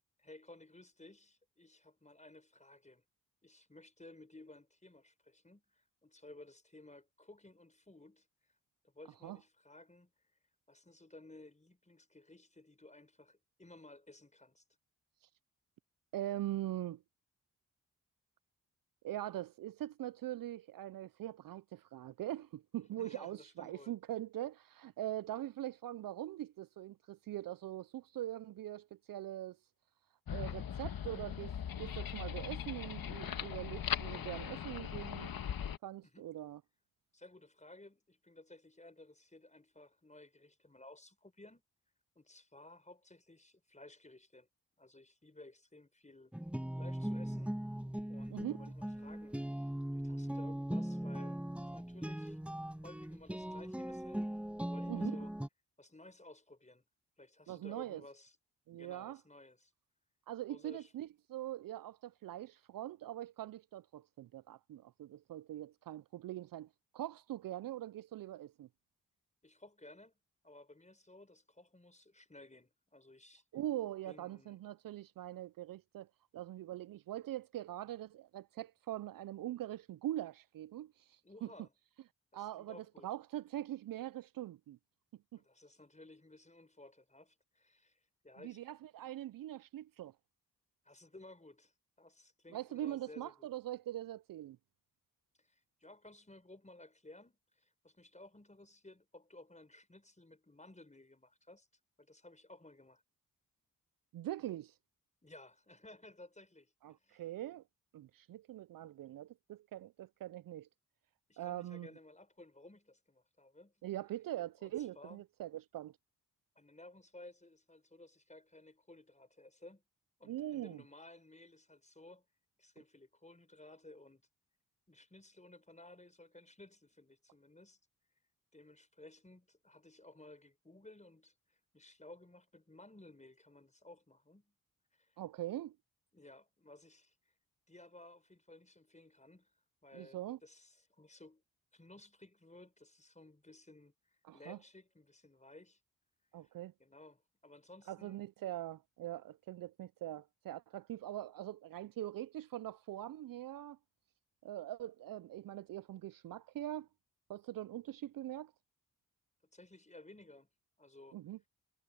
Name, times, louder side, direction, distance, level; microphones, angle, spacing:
voice 1, 0.2-3.0 3.4-8.6 8.8-10.1 10.7-14.6 23.0-23.9 36.0-36.3 37.1-41.6 42.2-44.5 44.8-46.3 46.8-47.6 48.1-52.4 52.8-54.2 54.6-55.3 55.8-56.8 57.2-58.4 58.7-59.7 60.5-60.9 69.4-70.1 70.4-73.4 74.1-74.6 81.2-81.7 82.3-83.1 85.3-88.7 90.8-91.7 92.0-93.5 95.4-101.7 102.0-103.0 105.2-107.3 111.3-113.7 114.6-115.2 116.6-119.8 120.2-122.2 122.6-124.3 124.9-127.8 128.5-134.5 134.9-135.2 136.1-137.2 137.7-139.5 139.8-141.4 141.7-145.8 146.3-146.5 146.8-148.2 159.5-160.5 160.8-161.2, left 2 dB, 20° left, 5.6 m, -57 dB
voice 2, 16.1-17.0 19.0-29.6 30.3-35.3 35.8-36.6 48.3-48.6 54.9-55.2 57.5-58.0 58.7-59.2 60.3-68.7 73.5-76.1 76.3-81.5 82.3-84.8 85.3-85.4 88.4-90.1 92.5-94.6 104.1-104.7 106.8-107.6 107.9-110.7 111.4-111.9 113.8-116.0 120.3-120.8 135.2-135.8 139.9-140.4 144.3-144.6 146.3-146.7 147.9-153.8 154.4-156.9 157.3-158.5 161.1-161.4, right 13 dB, 65° right, 0.5 m, -42 dB
sound 1, 30.3-35.8, left 9 dB, 70° left, 1.5 m, -40 dB
sound 2, 46.3-55.5, right 1 dB, 5° right, 1.0 m, -39 dB
supercardioid pair, 45°, 36 cm